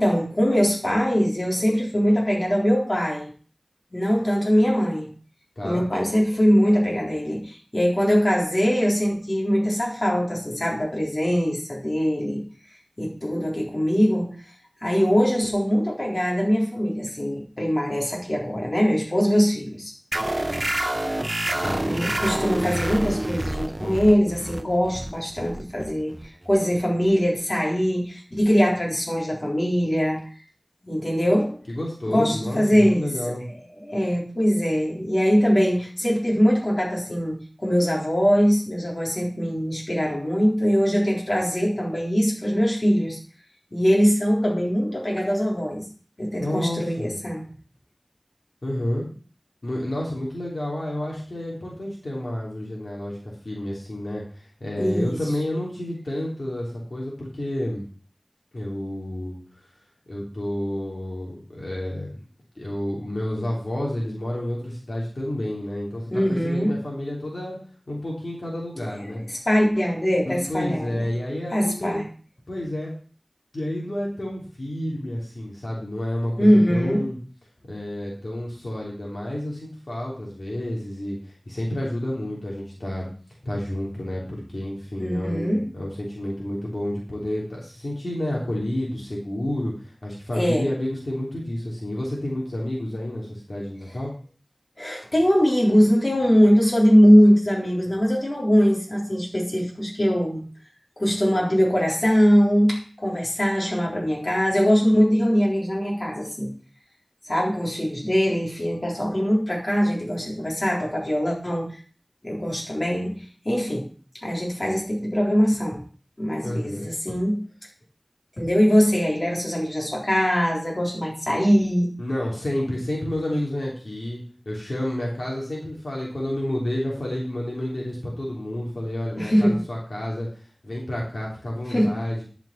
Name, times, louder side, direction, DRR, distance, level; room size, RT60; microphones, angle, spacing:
voice 1, 0.0-3.3 3.9-5.1 5.6-12.4 13.0-14.3 14.8-19.9 21.9-26.2 26.5-30.3 30.8-31.6 32.1-33.1 33.8-43.2 43.7-45.8 46.2-47.4 54.8-55.2 66.1-66.8 68.8-69.1 69.5-71.1 71.5-72.0 76.4-77.0 85.0-85.6 90.3-90.7 94.8-100.4 101.0-106.5 107.3-111.7 112.2-113.2 113.4-113.9 114.2-115.8 116.2-117.4 118.4-121.9 129.2-129.6 131.7-131.9, equal, 55° left, -2 dB, 3.9 m, -22 dB
sound 1, 20.1-27.2, right 1 dB, 35° right, 0.7 m, -28 dB
voice 2, 21.5-22.1 31.7-33.4 46.4-47.2 48.6-49.1 49.6-57.9 58.5-59.4 60.1-62.2 62.5-67.6 67.9-69.2 70.2-72.0 72.5-72.9 73.5-77.2 77.7-83.1 83.4-89.7 90.0-94.1 116.4-116.9 122.0-130.3 130.6-132.2, left 1 dB, 85° left, -4 dB, 3.2 m, -30 dB
11.0 x 6.0 x 5.9 m, 0.41 s
wide cardioid pair, 40°, 0 cm